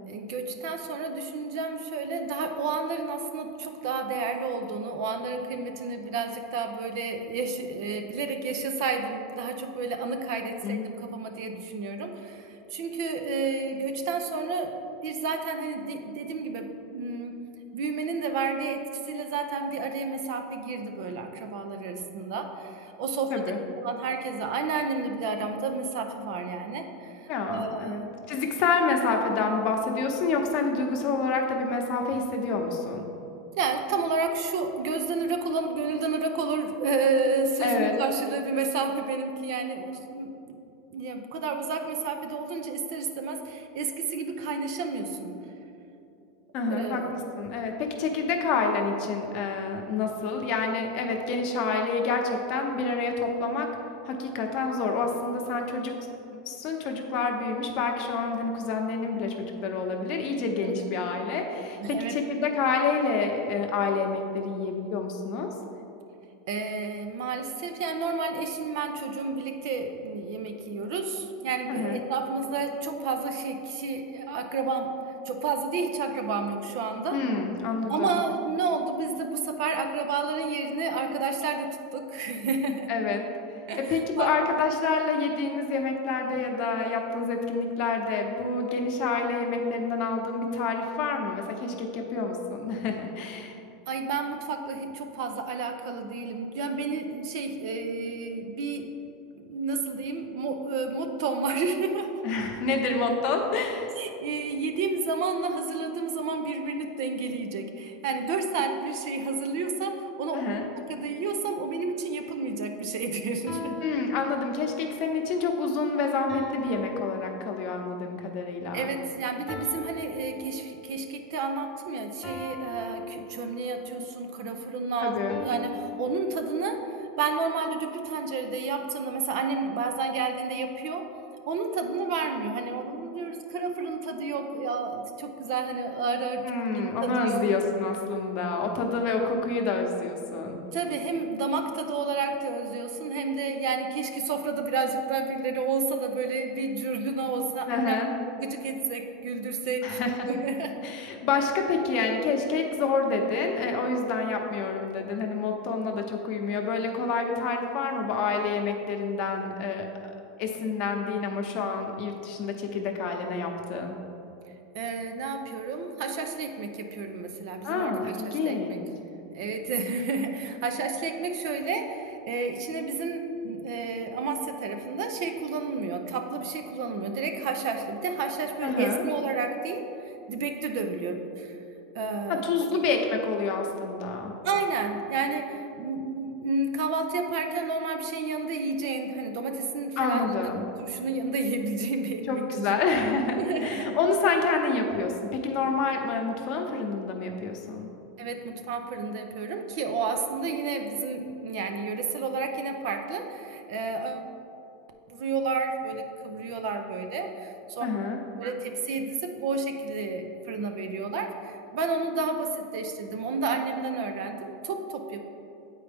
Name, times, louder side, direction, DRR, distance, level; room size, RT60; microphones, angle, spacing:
voice 1, 0.0-14.7 15.0-17.3 17.7-23.4 23.8-28.1 33.5-40.6 40.9-45.4 46.6-47.2 60.6-60.9 61.8-62.1 66.5-77.2 77.9-82.9 83.7-84.3 93.9-98.8 99.3-102.2 103.9-110.4 110.7-113.8 118.7-131.0 131.5-136.4 136.7-137.4 140.7-148.0 148.4-150.7 164.7-168.8 169.3-181.6 181.9-182.4 184.4-190.4 190.8-193.0 193.4-194.0 198.2-204.3 205.1-207.9 208.4-215.2, right 4 dB, 65° right, 6 dB, 0.6 m, -31 dB
voice 2, 27.3-33.0 37.6-38.0 46.5-53.7 54.0-55.9 56.3-61.8 62.1-65.5 71.7-72.0 77.1-78.2 82.9-83.2 83.5-83.6 83.9-93.6 102.2-103.9 110.3-110.7 113.8-118.9 125.0-125.4 136.4-140.6 147.7-148.1 149.8-150.3 150.8-163.9 167.6-168.9 178.6-179.0 182.3-184.3 190.0-190.6 192.3-197.9 207.8-208.2, left 4 dB, 50° left, 3 dB, 0.8 m, -28 dB
sound 1, 111.5-111.9 113.5-114.9 116.3-118.1 119.5-121.1 122.2-123.9 125.3-126.9, left 3 dB, 15° left, 0.9 m, -41 dB
7.8 x 4.5 x 3.5 m, 2.8 s
supercardioid pair, 135°, 2 cm